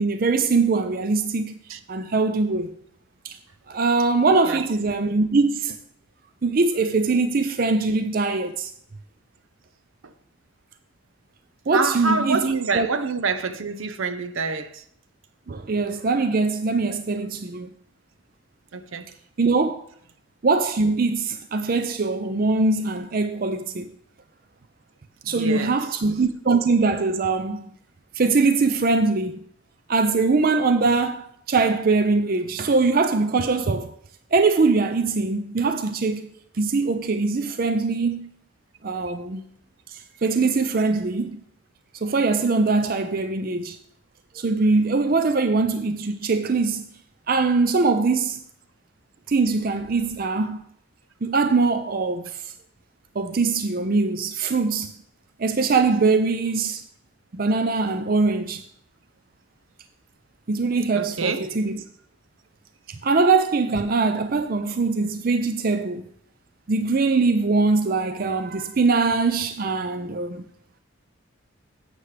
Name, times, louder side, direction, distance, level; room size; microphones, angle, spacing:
voice 1, 0.0-1.6 1.9-2.7 3.2-3.4 3.7-5.8 6.4-8.7 11.7-12.9 15.5-17.7 19.4-19.7 20.4-23.9 25.2-27.7 28.1-29.4 29.9-33.9 34.3-38.3 38.8-39.4 39.9-41.4 42.0-43.8 44.3-46.9 47.3-48.4 49.3-50.6 51.2-52.5 53.2-54.9 55.4-56.8 57.3-58.6 60.5-61.8 63.0-66.0 66.7-70.4, right 3 dB, 45° right, 0.5 m, -22 dB
voice 2, 11.7-14.8 18.7-19.1 25.3-25.8 60.9-61.6 62.9-63.0, right 4 dB, 75° right, 0.7 m, -27 dB
11.5 x 8.1 x 3.3 m
head